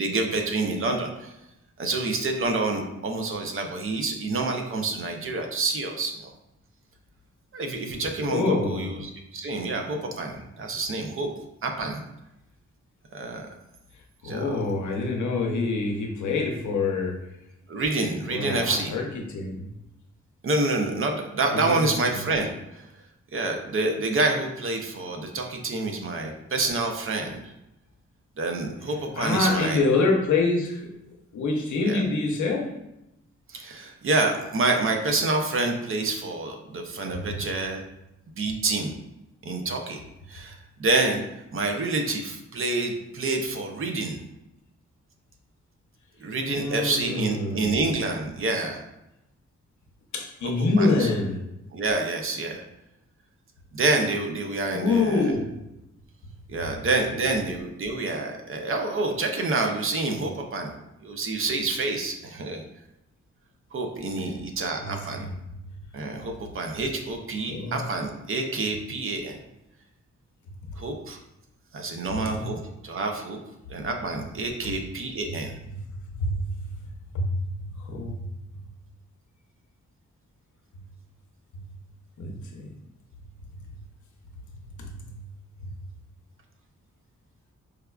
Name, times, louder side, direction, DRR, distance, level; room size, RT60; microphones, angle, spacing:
voice 1, 0.0-1.3 1.8-6.3 7.5-11.3 11.6-12.0 13.1-13.5 14.2-14.4 17.7-18.9 20.4-22.5 22.7-22.8 23.3-27.4 28.4-29.8 31.8-32.0 33.5-37.8 38.4-38.9 39.4-40.0 40.3-41.2 41.5-44.2 46.2-48.8 50.4-51.1 51.7-52.6 53.7-55.3 56.5-60.7 61.0-62.6 63.7-65.3 65.9-69.4 70.8-71.2 71.7-73.4 73.7-75.5, right 3 dB, 45° right, 3 dB, 0.5 m, -27 dB
voice 2, 8.3-8.9 14.2-17.2 18.3-19.7 21.5-22.2 29.2-30.8 31.3-32.7 37.1-37.4 46.5-47.8 50.1-51.4 54.7-55.5 64.8-65.6 67.5-67.8 72.1-72.5 75.3-75.4 75.7-76.5 77.1-77.4 77.8-78.3 81.5-81.6 82.2-82.7 84.8-85.2 85.7-85.8, left 3 dB, 85° left, 1 dB, 0.6 m, -26 dB
4.7 x 2.2 x 2.3 m, 0.88 s
wide cardioid pair, 140°, 29 cm